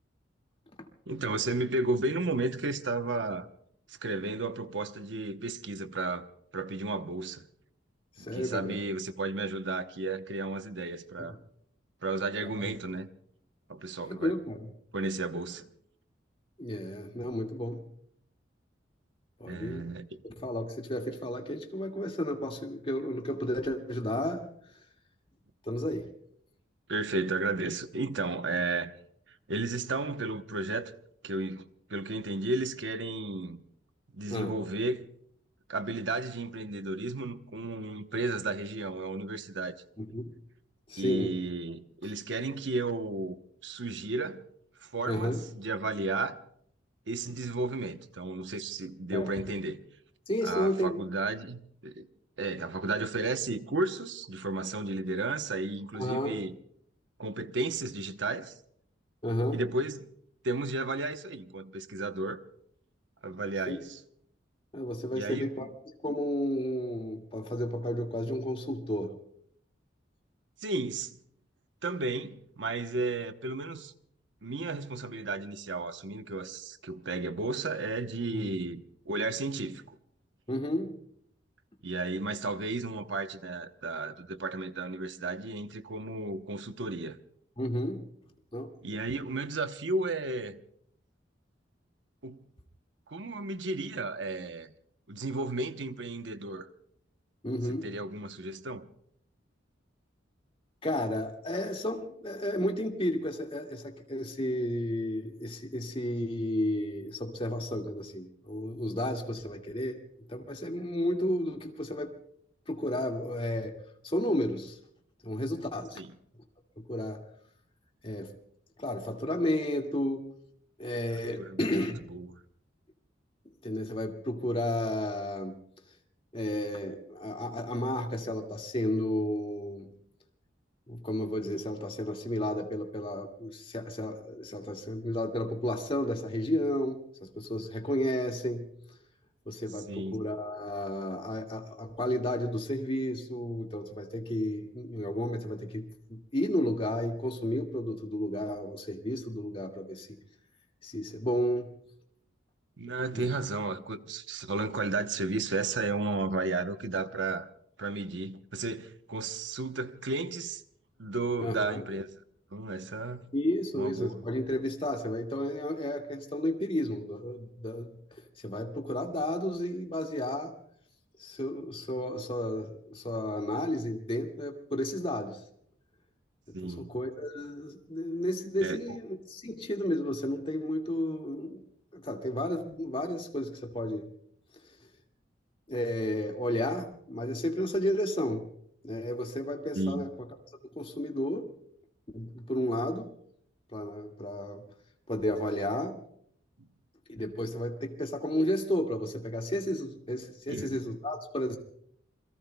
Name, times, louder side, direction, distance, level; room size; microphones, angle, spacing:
voice 1, 1.1-3.5 3.9-6.3 6.5-7.4 8.2-11.4 12.0-13.1 13.7-14.4 14.9-15.7 19.5-20.1 26.9-28.9 29.5-30.9 31.2-33.6 34.1-35.1 35.7-39.8 41.0-44.4 44.8-46.4 47.1-49.8 50.4-52.1 52.4-56.5 57.2-58.5 59.5-60.0 60.4-62.4 63.2-64.0 65.1-65.5 70.6-71.2 71.8-73.9 74.4-80.0 81.8-87.2 88.8-90.6 92.2-92.4 93.1-94.7 95.1-96.7 97.8-98.9 116.0-116.1 121.4-122.3 139.9-140.2 152.8-157.5 157.8-160.6 161.0-162.1 162.5-163.3 163.7-164.2 176.5-176.9 178.6-178.8 189.8-190.1 200.5-200.8, right 3 dB, 75° right, 1.0 m, -33 dB
voice 2, 8.2-8.8 11.2-11.3 12.4-12.7 14.1-14.7 16.6-17.8 19.4-19.9 20.4-24.4 25.7-26.1 34.3-34.5 40.0-40.3 40.9-41.3 45.1-45.4 49.1-49.3 50.3-51.0 56.0-56.4 59.2-59.6 63.7-63.8 64.7-65.7 66.0-69.1 78.3-78.5 80.5-80.9 87.6-88.0 88.5-88.7 97.4-97.9 100.8-110.0 110.3-112.1 112.7-113.8 114.0-114.8 115.2-116.0 116.8-117.2 118.0-118.3 118.8-120.3 120.8-122.0 123.6-125.5 126.3-129.9 130.9-138.7 139.5-150.1 150.8-151.7 153.1-153.3 161.4-161.8 163.3-170.5 171.2-175.4 176.6-181.6 181.9-184.1 185.7-188.5 188.8-190.3 190.8-191.5 192.1-193.1 193.7-194.7 195.1-195.9 197.1-201.6, left 1 dB, 30° left, 2.2 m, -32 dB
27.5 x 22.5 x 2.3 m
head